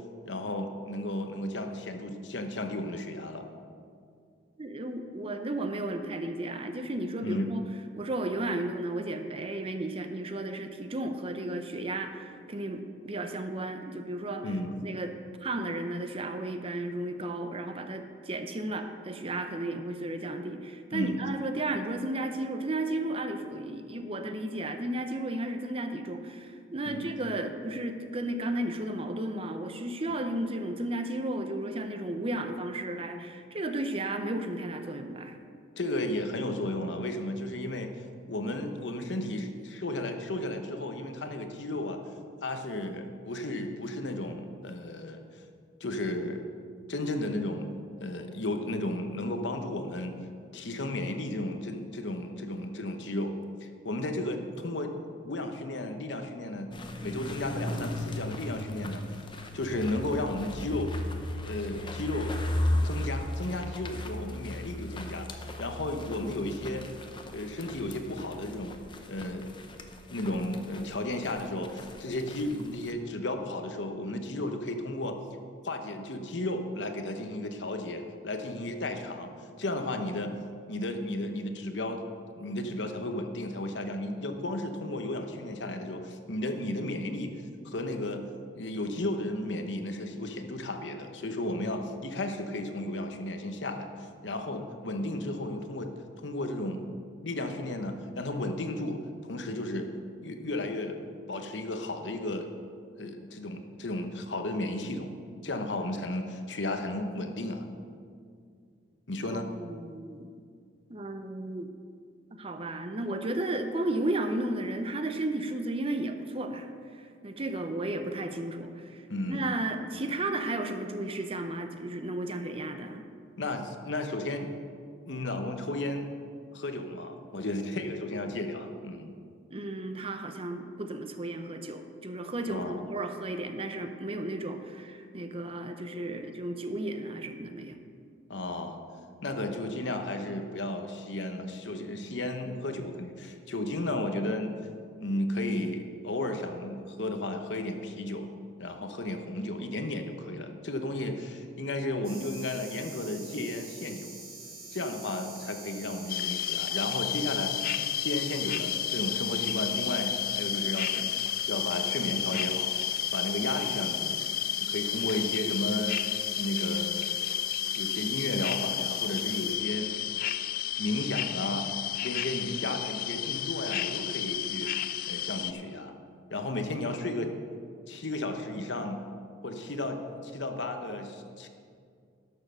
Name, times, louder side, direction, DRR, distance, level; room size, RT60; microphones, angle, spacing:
voice 1, 0.3-3.5 7.2-7.5 14.4-14.8 20.9-21.2 26.8-27.1 35.8-37.9 38.3-42.0 42.4-45.2 45.8-46.4 46.9-47.7 48.0-50.2 50.5-53.3 53.6-54.9 55.2-56.7 57.0-59.0 59.5-61.0 61.4-62.5 62.8-66.9 67.3-68.8 69.1-69.5 70.1-75.2 75.6-79.3 79.6-80.3 80.7-82.0 82.3-87.3 87.6-88.3 88.5-93.9 94.2-95.9 96.2-96.8 97.2-99.9 100.2-101.0 101.3-102.5 103.0-105.1 105.4-107.7 109.1-109.5 119.1-119.5 123.4-124.5 125.1-126.1 126.5-129.1 132.5-132.8 138.3-138.8 139.2-144.6 145.0-148.3 148.6-154.1 154.7-157.6 158.0-162.7 163.1-164.2 164.6-166.1 166.4-167.2 167.8-170.0 170.8-171.7 172.0-174.7 175.1-175.9 176.3-177.3 177.9-179.0 179.4-181.5, left 1 dB, 75° left, 6 dB, 0.9 m, -34 dB
voice 2, 4.6-7.6 8.0-14.5 14.8-15.1 15.4-35.4 109.4-110.3 110.9-111.7 112.3-116.7 116.9-123.0 129.5-137.8, right 1 dB, 30° right, 7 dB, 0.7 m, -34 dB
sound 1, 56.7-72.9, left 1 dB, 25° left, 0.7 m, -36 dB
sound 2, 152.0-169.6, right 5 dB, 50° right, 1.7 m, -45 dB
sound 3, 156.1-175.5, left 12 dB, 50° left, 0.3 m, -31 dB
12.0 x 6.5 x 6.3 m, 2.2 s
head